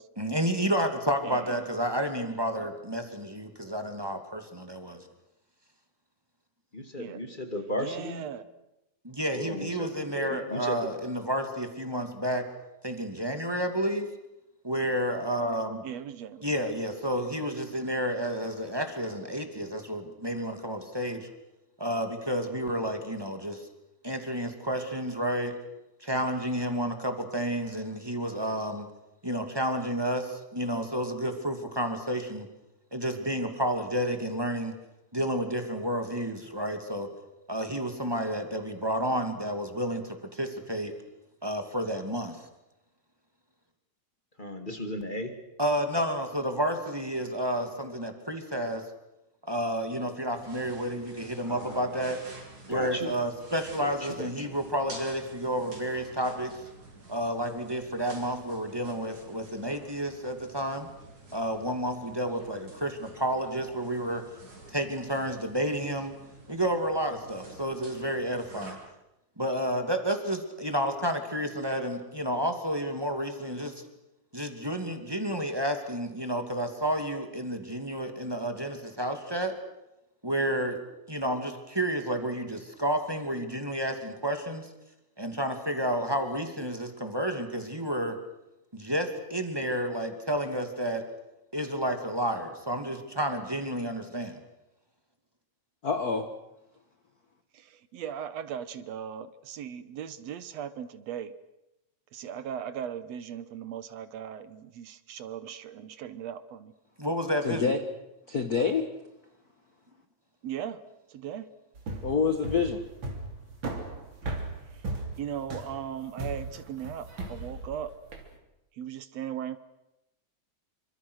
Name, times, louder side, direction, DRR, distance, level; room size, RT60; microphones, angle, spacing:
voice 1, 0.2-5.0 9.0-12.4 12.8-14.1 14.6-15.8 16.4-21.3 21.8-23.7 24.0-25.6 26.0-28.9 29.2-32.5 32.9-34.7 35.1-37.1 37.5-40.9 41.4-42.4 45.6-48.8 49.5-52.2 52.7-56.6 57.1-60.9 61.3-64.2 64.7-66.1 66.5-68.8 69.4-73.8 74.3-79.6 80.2-80.8 81.1-84.7 85.2-88.2 88.7-91.0 91.5-94.4 107.0-107.7, equal, 10° right, 6 dB, 2.2 m, -30 dB
voice 2, 1.2-1.8 2.6-2.7 7.0-7.2 7.8-8.5 10.3-10.5 15.8-16.5 97.5-101.3 102.1-106.7 110.4-110.8 111.1-111.5 114.7-114.9 115.2-117.9 118.7-119.6, right 9 dB, 70° right, 14 dB, 2.1 m, -38 dB
voice 3, 6.7-8.3 9.3-10.9 44.4-45.3 51.4-52.2 52.7-53.1 53.8-54.5 63.5-63.6 64.0-64.1, left 1 dB, 15° left, 6 dB, 2.5 m, -36 dB
sound 1, 50.3-68.7, right 2 dB, 85° right, 9.4 m, -49 dB
voice 4, 95.8-96.3 107.4-107.8 108.3-108.9 112.0-112.9, left 5 dB, 45° left, 7 dB, 1.4 m, -26 dB
sound 2, 111.7-118.3, right 2 dB, 40° right, 3.7 m, -36 dB
27.5 x 25.0 x 6.4 m, 0.92 s
omnidirectional pair, 3.3 m